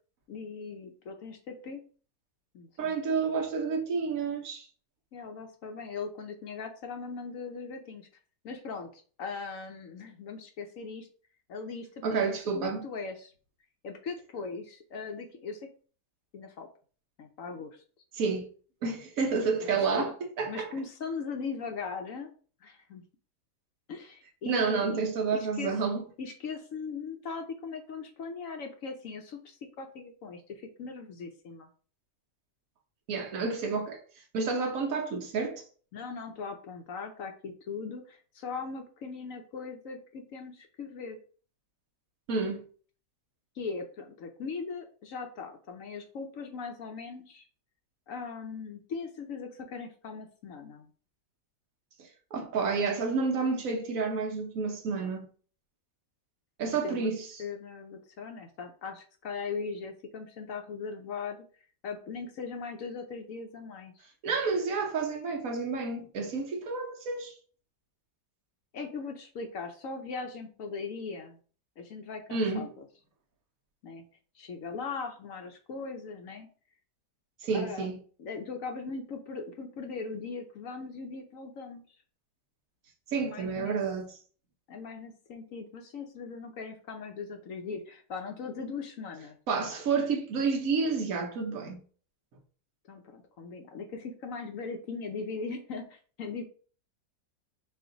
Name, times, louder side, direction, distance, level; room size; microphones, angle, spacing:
voice 1, 0.3-1.8 2.5-2.9 5.1-8.1 8.4-11.1 11.5-13.3 13.8-15.7 16.3-16.7 17.2-17.8 19.6-20.1 20.5-22.3 22.6-23.1 23.9-25.0 25.3-25.7 26.2-31.7 35.9-41.2 43.5-47.5 48.1-50.9 55.0-55.1 56.8-57.1 57.4-61.4 61.8-64.1 68.7-71.4 71.8-72.8 73.8-74.0 74.3-76.5 77.5-77.9 78.2-81.8 83.2-83.8 84.7-89.4 92.9-96.4, left 4 dB, 65° left, 0.9 m, -39 dB
voice 2, 2.8-4.7 12.0-12.8 18.1-18.5 18.8-20.7 24.5-26.0 33.1-34.0 34.3-35.6 42.3-42.6 52.0-55.2 56.6-57.3 64.2-67.3 72.3-72.7 77.4-78.0 83.1-84.2 89.5-91.8, right 4 dB, 60° right, 1.2 m, -30 dB
5.3 x 2.5 x 3.8 m
omnidirectional pair, 1.8 m